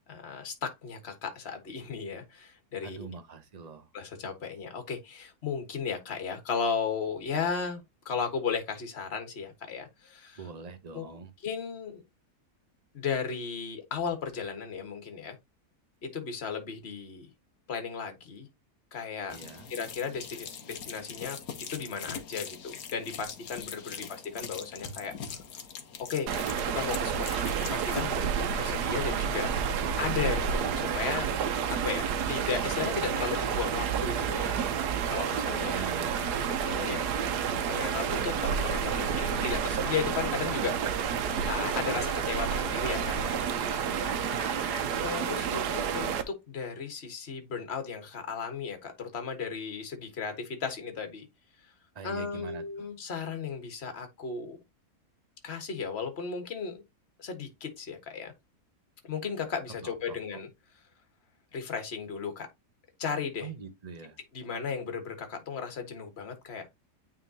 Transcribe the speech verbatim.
eee, stuck-nya Kakak saat ini ya, dari Aduh makasih loh. rasa capeknya. Oke, mungkin ya, Kak, ya, kalau ya kalau aku boleh kasih saran sih ya, Kak, ya. Boleh dong. Mungkin dari awal perjalanan ya mungkin ya, itu bisa lebih di-planning lagi, kayak Iya. kira-kira destinis destinasinya itu di mana aja gitu, dan dipastikan bener-bener dipastikan bahwasanya kayak, "Oke, kita mau ke spot ini," pastikan harga tersedia dan juga ada gitu, supaya apa ya, tidak istilahnya tidak terlalu terbuang waktu gitu kan. Kalau misalnya spotnya ternyata tutup atau tidak tersedia itu kan kadang juga, eee, ada rasa kecewa tersendiri ya, Kak, ya. Terus untuk dari sisi burnout yang Kakak alami ya, Kak, terutama dari segi kreativitas ini tadi, Ah, iya gimana tuh? mmm, saran yang bisa aku kasih ya, walaupun mungkin sedikit sih ya, Kak, ya. Mungkin Kakak bisa Apa coba apa? dengan refreshing dulu, Kak. Cari deh Oh gitu ya? titik di mana yang bener-bener Kakak tuh ngerasa jenuh banget kayak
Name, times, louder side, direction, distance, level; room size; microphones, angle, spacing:
voice 1, 0.1-3.1 3.9-10.4 10.9-11.1 11.4-12.0 12.9-15.4 16.0-17.3 17.7-18.5 18.9-19.4 19.7-21.4 21.7-25.1 26.1-26.3 26.6-29.5 30.0-31.4 31.7-34.6 34.9-35.9 36.6-37.0 37.7-40.8 41.5-43.4 45.0-51.3 52.0-54.6 55.4-56.8 57.2-58.3 59.0-60.5 61.5-62.5 63.0-63.5 64.3-66.7, left 6 dB, 40° left, 1.7 m, -35 dB
voice 2, 2.8-3.9 10.4-11.3 19.3-19.7 23.9-24.0 35.5-36.1 44.1-44.8 51.9-52.9 59.8-60.4 63.4-64.2, right 5 dB, 30° right, 0.9 m, -44 dB
sound 1, 19.3-28.1, left 7 dB, 75° left, 1.6 m, -42 dB
sound 2, 26.3-46.2, right 7 dB, 80° right, 1.4 m, -30 dB
sound 3, 39.1-44.8, right 2 dB, 60° right, 3.5 m, -46 dB
9.3 x 3.7 x 2.8 m
omnidirectional pair, 1.7 m